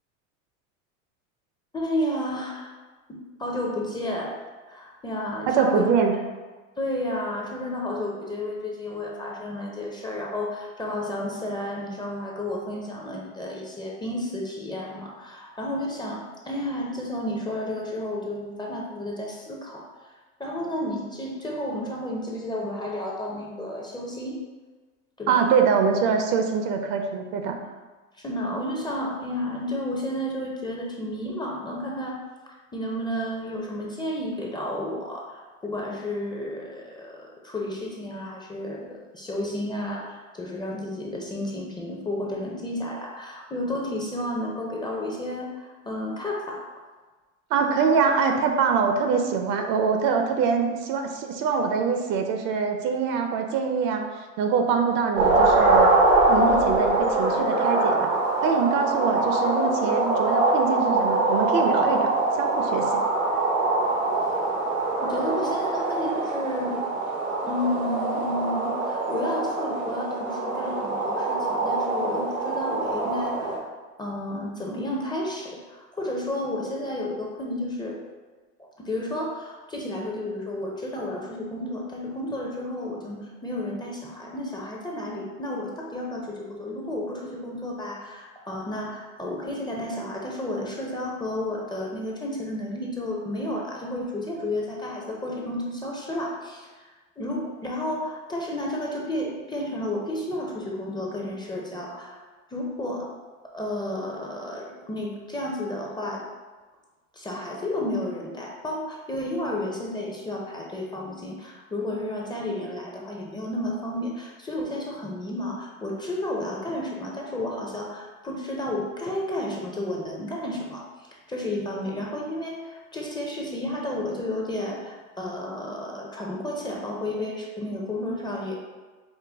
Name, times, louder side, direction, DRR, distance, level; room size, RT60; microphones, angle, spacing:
voice 1, 1.7-2.7 3.1-4.4 4.7-5.9 6.8-19.9 20.4-24.4 25.2-25.5 28.2-32.2 32.5-46.7 65.0-66.8 67.5-73.6 74.0-78.0 78.6-96.9 97.2-103.1 103.4-106.3 107.1-128.5, left 1 dB, 10° left, -2 dB, 0.5 m, -32 dB
voice 2, 5.5-6.1 25.3-27.6 47.5-54.1 54.4-55.9 56.3-58.1 58.4-62.1 62.4-63.0, right 6 dB, 50° right, 4 dB, 0.6 m, -24 dB
sound 1, 55.2-73.6, right 2 dB, 90° right, 1.1 m, -23 dB
5.1 x 2.2 x 3.3 m, 1.3 s
hypercardioid pair, 105°, 39 cm